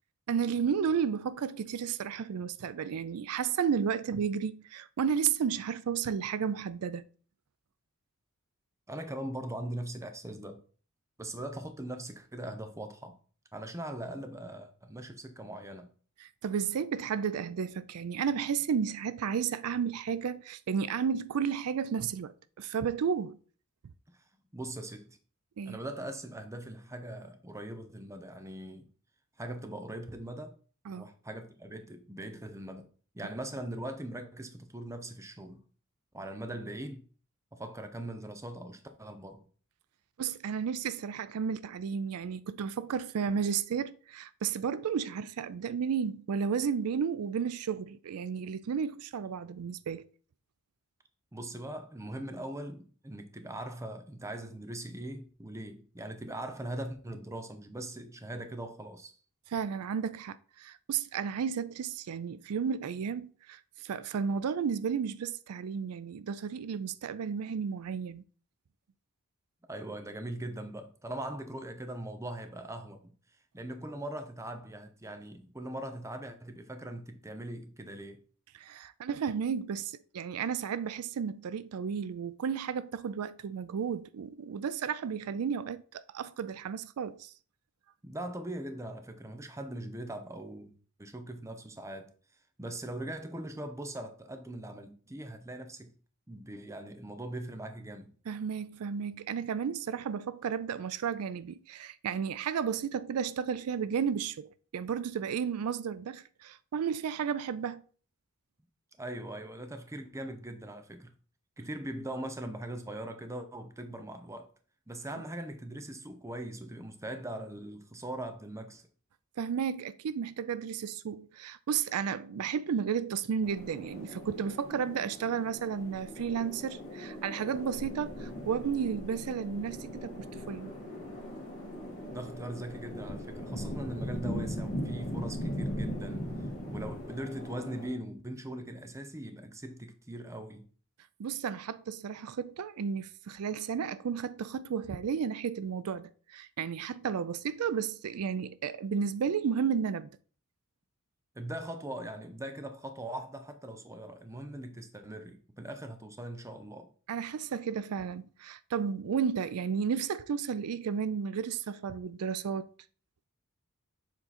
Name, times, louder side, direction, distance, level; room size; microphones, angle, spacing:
voice 1, 0.3-7.0 16.2-23.4 25.6-25.8 30.9-31.1 40.2-50.0 59.5-68.2 78.6-87.3 98.3-107.8 119.4-130.7 141.2-150.1 157.1-162.7, right 7 dB, 90° right, 0.4 m, -33 dB
voice 2, 8.9-10.6 11.2-13.1 13.5-15.9 24.1-24.2 24.5-25.2 25.6-28.9 29.4-30.6 31.0-32.9 33.1-35.6 36.1-37.0 37.5-39.4 51.3-59.1 69.7-73.1 73.5-78.2 88.0-90.7 91.0-92.1 92.6-95.9 96.3-98.1 109.0-111.1 111.6-114.5 114.9-118.8 132.1-136.3 136.7-140.7 151.3-156.9, right 1 dB, 15° right, 0.7 m, -41 dB
sound 1, 123.4-137.9, equal, 35° left, 2.0 m, -39 dB
7.2 x 3.8 x 4.2 m
head